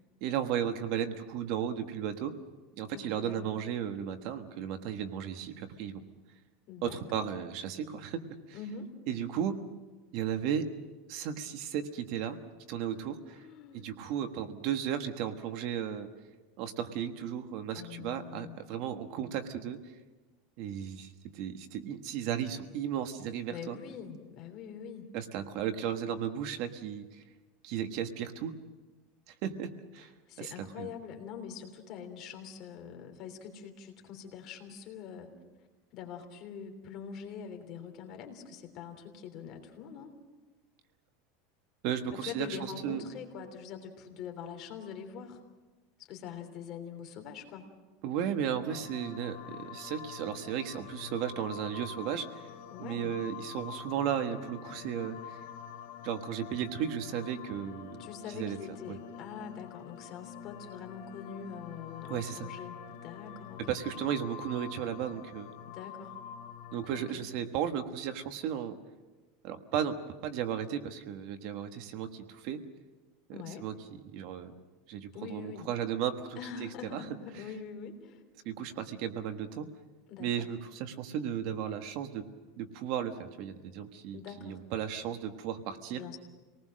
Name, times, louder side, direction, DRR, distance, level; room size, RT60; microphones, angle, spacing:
voice 1, 0.2-2.3 2.8-6.0 6.8-8.2 8.5-8.6 9.1-9.6 10.1-10.7 11.1-12.4 12.7-13.4 13.7-16.1 16.6-19.8 20.6-23.8 25.1-27.2 27.6-28.5 29.3-30.1 30.4-30.9 41.8-43.0 48.0-52.4 52.8-55.4 56.0-58.0 58.3-58.6 58.9-59.0 62.1-62.5 63.6-65.5 66.7-68.8 69.4-72.6 73.3-73.8 74.1-74.5 74.9-77.0 77.4-77.5 78.4-79.7 80.2-82.2 82.6-86.0, right 9 dB, 50° right, 8 dB, 1.3 m, -35 dB
voice 2, 2.9-3.5 6.7-7.4 8.5-8.9 13.3-13.9 17.7-18.6 23.5-25.1 30.3-35.3 35.9-40.1 42.1-45.4 46.0-47.7 52.7-53.1 58.0-63.8 65.7-66.2 66.9-67.3 73.3-73.7 75.1-75.7 76.3-78.2 80.1-80.5 84.1-84.6 85.9-86.2, left 7 dB, 40° left, 4 dB, 3.4 m, -44 dB
sound 1, 48.7-67.1, left 9 dB, 60° left, 2.8 m, -46 dB
27.0 x 19.0 x 6.4 m, 1.2 s
supercardioid pair, 170°, 0 cm